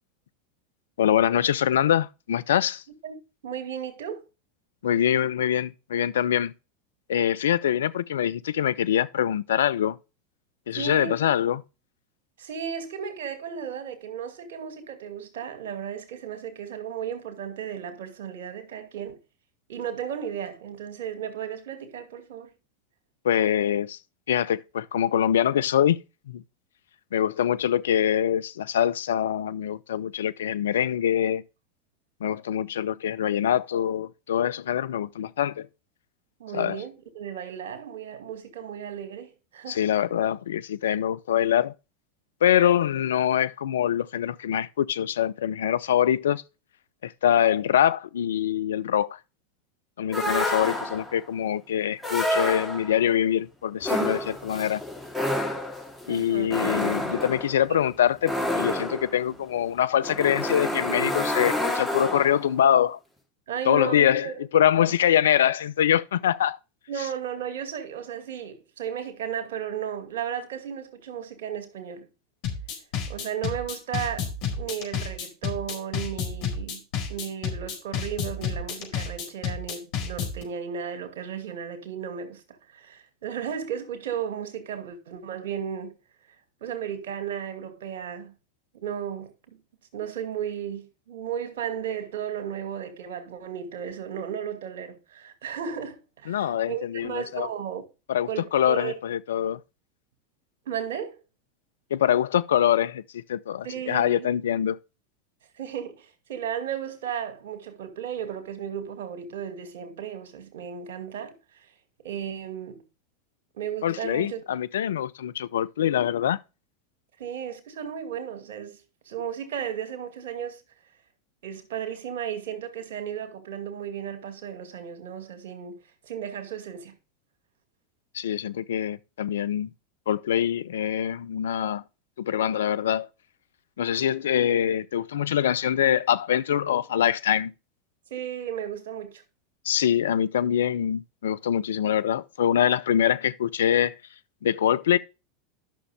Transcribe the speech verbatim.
Hola, buenas noches, Fernanda. ¿Cómo estás? Muy bien, ¿y tú? Muy bien, muy bien, muy bien también. Eh, fíjate, vine porque me dijiste que me querías preguntar algo. ¿Qué sucede? ¿Pasa Sí, algo? sí, es que me quedé con la duda de que no sé qué música te gusta. La verdad es que se me hace que es algo muy importante de la personalidad de cada quien y no tengo ni idea. Entonces, ¿me podrías platicar, por favor? Pues, fíjate, pues como colombiano que soy, me gusta mucho lo que es la salsa, me gusta mucho lo que es el merengue, me gusta mucho lo que es el vallenato, todos esos géneros me gustan bastante, Muy ¿sabes? bien. Y de bailar, muy a- música muy alegre. Sí, la verdad, porque sí, también me gusta bailar, pero no es como los géneros que más escucho. O sea, entre mis géneros favoritos está el rap y el rock. Son mis dos géneros favoritos, son los que como que escucho en mi diario vivir, por decirlo de cierta manera. Ajá. Y yo también quisiera preguntarte, porque yo siento que tengo como una falsa creencia de que en México se escucha puro corrido tumbado Ay, todos los no, días y pura música llanera, siento yo. no, no, no, yo soy, o sea, sí, soy mexicana, pero no, la verdad casi no escucho música en español. O sea, no me gusta ni el reggaetón, ni, ni los corridos, ni la música ranchera, ni norteña, ni nada de lo que es regional aquí, no me gusta. La verdad es que escucho música pues, más bien pues americana, europea. No, no soy muy, muy fan de todo lo nuevo de que Bad Bunny y todo eso, no, no lo tolero. No, es Me gusta entendible, o más sea, como para gustos colores colombiano. después de todo. ¿Mande? Que para gustos colores existe todo, así que ajá, yo te Sí, entiendo. sí, sí, la verdad me gusta mucho Coldplay, yo creo que es mi grupo favorito desde siempre, o sea, es- me encanta. Em, Me gustan mucho, Coldplay, a mí también me gusta mucho Coldplay, la verdad. sí, es que son muy buenos, o sea, es- su música desde hace muchos años es padrísima y siento que se han ido acoplando muy bien al paso de los años, ¿no? O sea, sin, sin dejar su esencia. Sí, yo siento que también Coldplay es una super banda, la verdad. No sé si eh, te gusta mucho la canción de Adventure of a Lifetime. Sí, me gusta mucho. Sí, a mí también me gustó muchísimo, la verdad. Fue una de las primeras que escuché de Coldplay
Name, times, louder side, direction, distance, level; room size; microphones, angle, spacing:
voice 1, 1.0-2.8 4.8-6.5 7.1-10.0 10.7-11.6 23.2-24.0 24.3-26.0 26.3-26.4 27.1-31.4 32.2-35.7 36.5-36.8 39.7-41.7 42.4-46.4 47.0-49.2 50.0-54.8 56.1-63.0 63.7-66.6 96.3-97.5 98.1-99.6 101.9-104.8 113.8-116.4 128.1-129.7 130.1-131.8 132.2-133.1 133.8-137.5 139.6-143.9 144.4-145.0, left 10 dB, 80° left, 0.6 m, -24 dB
voice 2, 3.4-4.2 10.7-11.1 12.4-19.2 19.7-22.5 36.4-39.9 50.2-50.4 56.1-56.8 57.7-57.9 63.5-64.4 64.7-64.9 66.9-72.1 73.1-82.4 82.7-86.0 86.6-88.4 88.7-89.3 89.9-97.8 98.3-98.9 100.7-101.2 103.6-104.3 105.6-111.4 112.0-112.8 113.5-114.4 117.2-118.8 119.1-120.6 121.4-125.8 126.0-127.0 138.1-139.2, right 8 dB, 70° right, 2.2 m, -34 dB
sound 1, 50.1-51.2 52.0-53.1 53.8-62.5, left 1 dB, ahead, 3.4 m, -29 dB
sound 2, 72.4-80.4, left 6 dB, 55° left, 4.5 m, -30 dB
11.5 x 6.3 x 3.4 m
hypercardioid pair, 90°, 0 cm